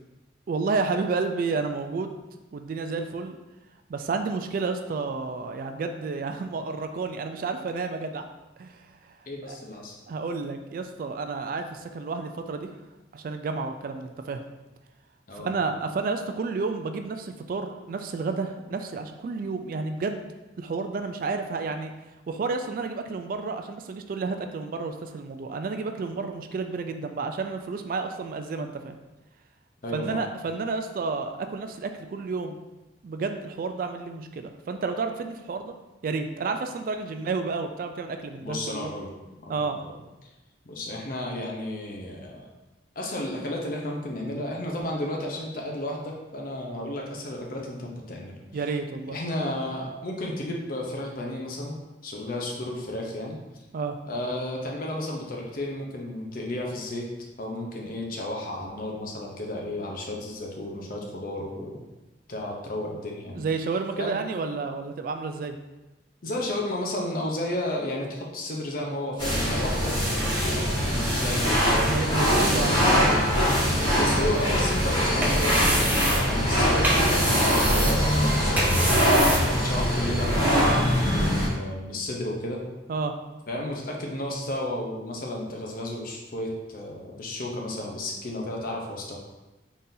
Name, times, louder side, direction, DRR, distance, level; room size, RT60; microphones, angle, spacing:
voice 1, 0.5-2.2 2.5-3.4 3.9-8.2 8.6-9.1 9.5-9.6 10.1-12.7 13.1-14.4 15.3-20.2 20.6-21.9 22.3-29.0 29.9-32.6 33.0-35.7 36.0-38.9 39.5-39.8 48.5-49.2 53.7-54.0 63.3-65.6 71.8-73.1 82.9-83.2, right 4 dB, 50° right, 6 dB, 0.3 m, -31 dB
voice 2, 9.3-10.0 15.3-15.5 29.8-30.2 38.4-39.1 39.4-40.0 40.6-42.5 43.0-48.3 49.1-53.4 54.1-57.1 57.4-61.8 62.3-63.4 63.9-64.2 66.2-70.6 71.1-72.0 74.0-80.4 80.7-82.6 83.5-89.2, left 1 dB, 50° left, -1 dB, 0.7 m, -33 dB
sound 1, 69.2-81.5, equal, 25° left, 1.4 m, -22 dB
sound 2, 74.8-79.9, right 1 dB, 10° right, 0.6 m, -28 dB
4.1 x 3.8 x 2.6 m, 1.1 s
head